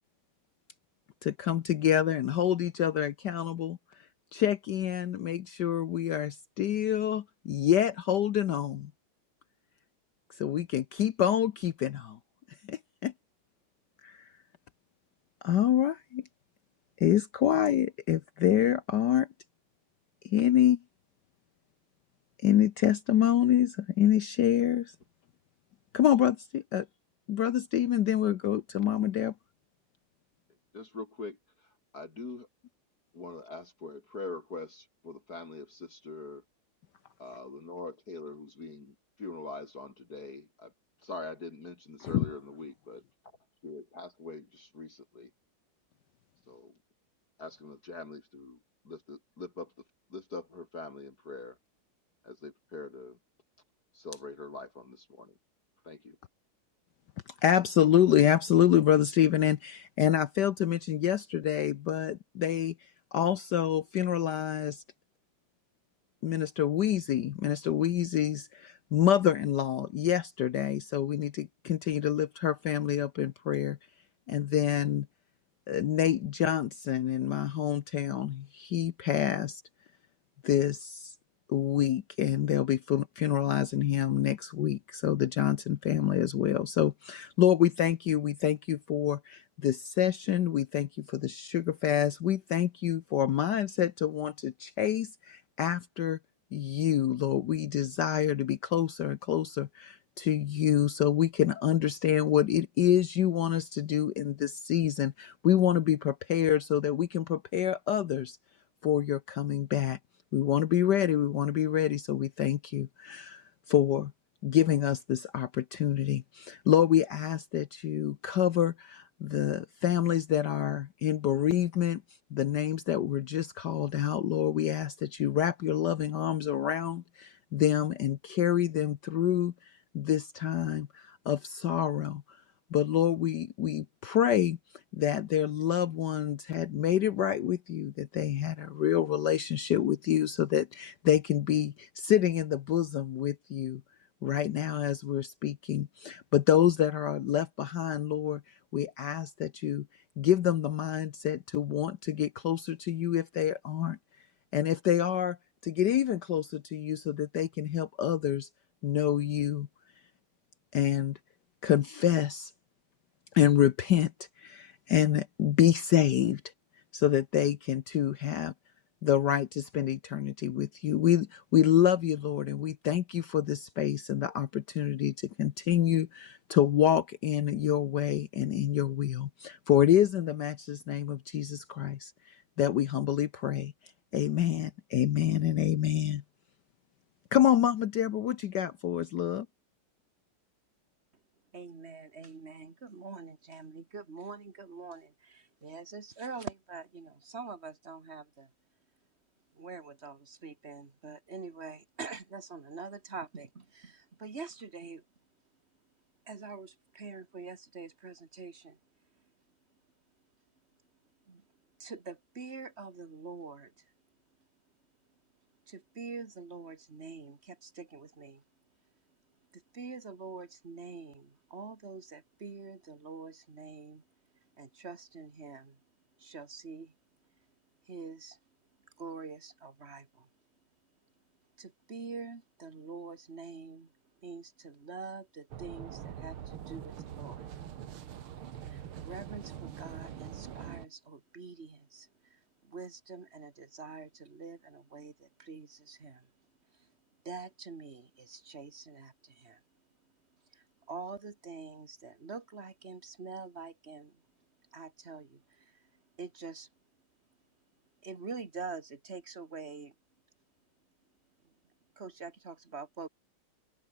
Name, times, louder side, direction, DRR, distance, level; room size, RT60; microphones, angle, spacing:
voice 1, 1.2-4.1 4.3-8.9 10.3-12.2 12.6-13.1 14.0-14.3 15.4-16.3 17.0-19.3 20.2-20.8 22.4-24.9 25.9-26.9 27.3-29.3 42.0-42.2 57.3-64.8 66.2-73.8 74.3-75.1 75.7-79.6 80.4-81.1 81.5-96.2 96.5-108.4 108.8-110.0 110.3-114.1 114.4-122.0 122.3-132.4 132.7-134.6 134.9-143.8 144.2-149.9 150.2-154.0 154.5-155.4 155.6-158.5 158.8-159.7 160.7-161.2 161.6-162.5 163.3-164.1 164.4-166.4 166.9-168.5 169.0-183.7 184.1-186.2 187.3-189.5, left 11 dB, 65° left, 1.2 m, -27 dB
voice 2, 30.7-31.4 31.9-32.5 33.1-36.4 37.2-40.7 41.0-43.0 43.6-45.3 46.5-46.7 47.4-48.6 48.9-49.7 50.1-51.6 52.2-53.2 53.9-55.3 55.8-56.2, left 3 dB, 45° left, 3.6 m, -43 dB
voice 3, 191.5-198.5 199.5-205.0 206.3-208.8 211.3-211.5 211.8-213.8 215.7-218.4 219.5-224.0 224.6-225.8 226.2-226.9 227.9-228.4 229.0-230.3 231.6-233.9 234.2-237.5 238.6-246.3 246.8-246.9 247.2-249.6 250.5-254.2 254.7-255.8 256.2-256.7 258.0-259.9 262.0-263.1, right 4 dB, 30° right, 2.4 m, -45 dB
sound 1, 235.5-240.9, right 10 dB, 80° right, 2.2 m, -43 dB
open air
omnidirectional pair, 2.4 m